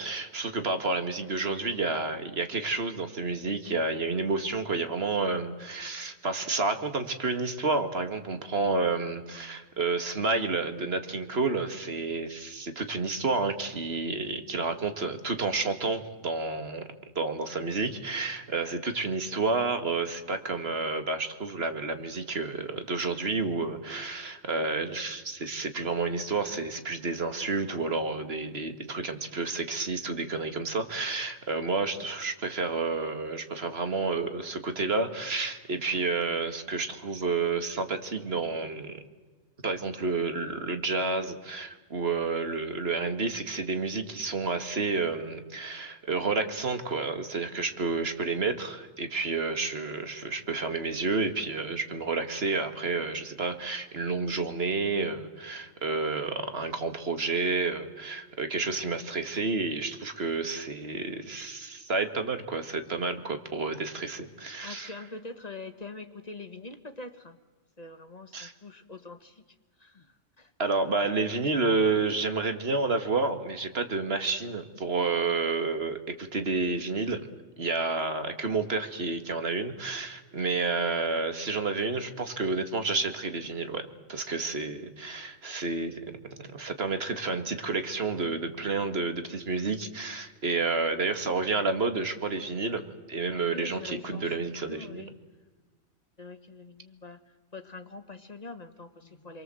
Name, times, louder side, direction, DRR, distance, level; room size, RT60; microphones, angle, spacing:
voice 1, 0.0-16.8 17.2-39.0 39.6-64.9 68.3-68.5 70.6-77.2 77.6-86.0 86.4-95.1, right 3 dB, 55° right, 8 dB, 2.1 m, -30 dB
voice 2, 64.6-67.4 67.8-69.4 69.8-70.5 93.5-95.1 96.2-97.2 97.5-99.4, left 3 dB, 30° left, 9 dB, 1.6 m, -44 dB
28.5 x 23.0 x 7.7 m, 1.3 s
omnidirectional pair, 1.3 m